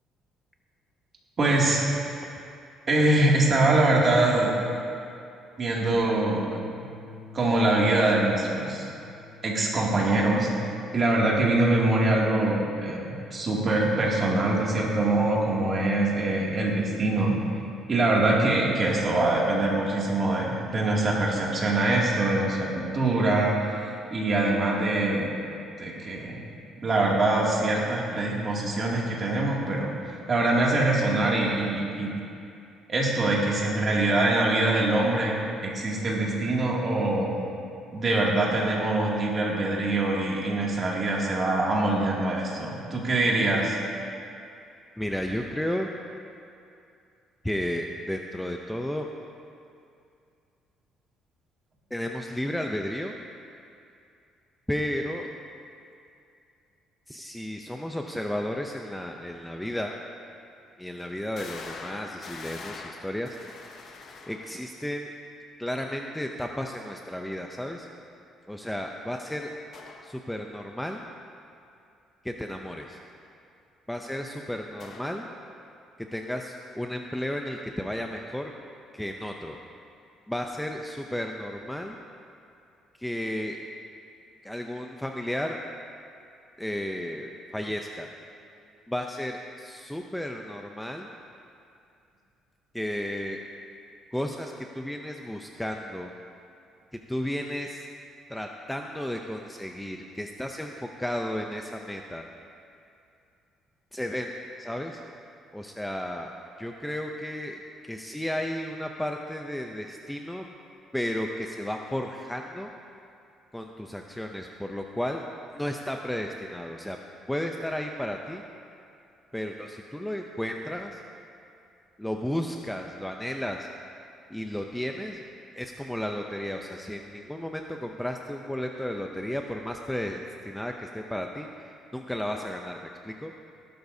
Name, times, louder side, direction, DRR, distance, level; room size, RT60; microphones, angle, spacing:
voice 1, 1.4-1.8 2.9-4.5 5.6-6.5 7.3-8.9 9.4-10.5 10.9-17.3 17.9-25.3 25.8-26.4 26.8-32.1 32.9-35.4 35.6-37.4 37.9-43.8, right 2 dB, 35° right, -3 dB, 2.4 m, -24 dB
Bass guitar, 5.9-12.2, left 4 dB, 35° left, 2.8 m, -47 dB
voice 2, 45.0-45.9 47.4-49.1 51.9-53.2 54.7-55.3 57.1-60.0 60.8-63.4 64.3-65.1 65.6-67.9 68.5-69.5 70.0-71.0 72.2-73.0 73.9-75.3 76.1-78.5 78.9-79.6 80.3-82.0 83.0-83.6 84.4-85.6 86.6-88.1 88.9-91.1 92.7-93.4 94.1-96.1 97.1-97.9 98.3-102.2 103.9-104.3 104.6-105.0 105.5-110.5 110.9-112.7 113.5-115.2 115.5-117.0 117.3-118.4 119.3-121.0 122.0-123.7 124.3-125.2 125.6-133.3, left 1 dB, 5° left, 2 dB, 0.5 m, -33 dB
sound 1, 59.7-59.8 60.4-60.5 61.4-64.8 69.7-70.1 74.8-75.3, left 4 dB, 50° left, 1.0 m, -43 dB
17.0 x 12.0 x 2.7 m, 2.5 s
cardioid pair, 120°, 0 cm